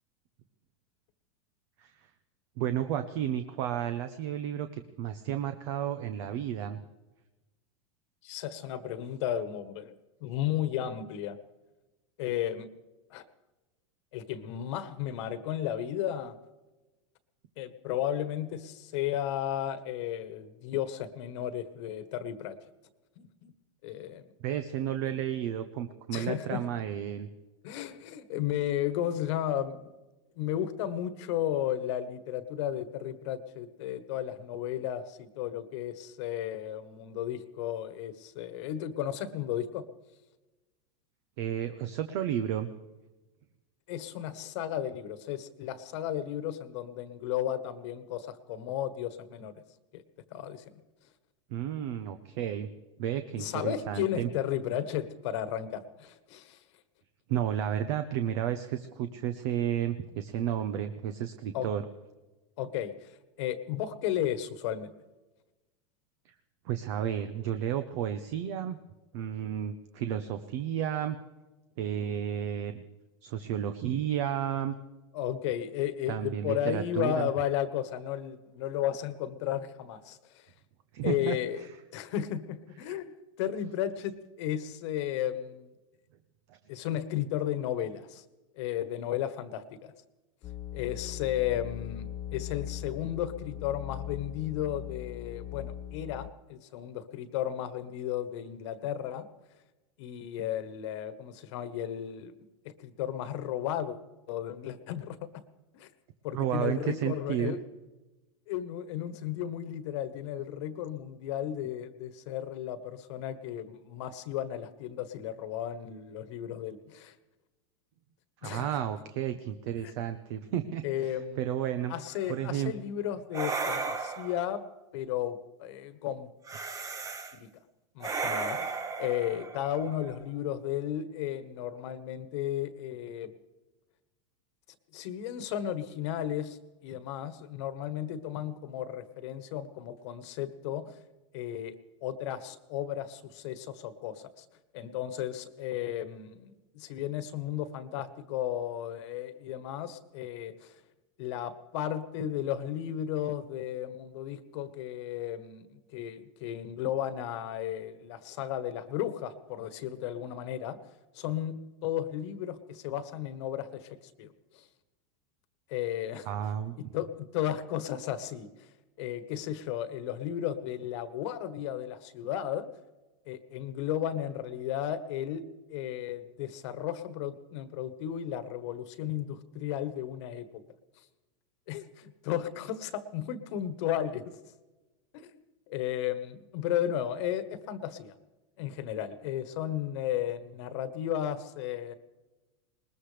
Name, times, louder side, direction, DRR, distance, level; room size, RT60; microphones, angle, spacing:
voice 1, 2.6-6.8 24.4-27.3 41.4-42.7 51.5-52.7 53.0-54.3 57.3-61.8 66.6-68.8 69.1-71.2 71.8-72.8 73.2-74.8 76.1-77.3 80.9-81.4 82.9-83.0 86.5-86.6 106.3-107.6 118.4-121.9 122.3-122.7 166.2-166.7, right 10 dB, 60° right, 9 dB, 1.0 m, -32 dB
voice 2, 8.2-9.9 10.2-11.4 12.2-12.7 13.1-13.2 14.1-16.4 17.6-22.5 23.2-23.5 23.8-24.2 25.0-25.1 26.1-26.6 27.6-29.8 30.3-39.8 43.9-49.5 49.9-50.0 50.3-50.6 53.3-56.6 61.5-61.7 62.6-64.9 75.1-80.5 81.0-81.7 81.9-85.7 86.7-88.2 88.6-89.9 90.7-99.2 100.0-102.3 102.6-104.0 104.3-105.4 105.7-105.9 106.2-107.6 108.5-117.1 118.4-118.7 119.8-119.9 120.8-121.4 121.9-124.6 124.9-126.3 127.3-127.5 127.9-133.3 134.9-141.0 141.3-144.4 144.7-150.7 151.2-160.8 161.1-161.6 161.8-164.7 165.7-166.3 166.8-168.5 169.0-172.7 173.3-175.4 175.7-180.6 181.7-184.2 185.1-185.3 185.7-188.1 188.6-191.9, left 11 dB, 65° left, 11 dB, 1.4 m, -34 dB
sound 1, 90.4-96.3, left 10 dB, 25° left, 0.4 m, -40 dB
sound 2, 122.1-122.4 123.3-124.6 126.5-127.3 128.0-130.2, right 4 dB, 20° right, 1.1 m, -35 dB
20.5 x 20.5 x 3.4 m, 1.1 s
supercardioid pair, 130°, 16 cm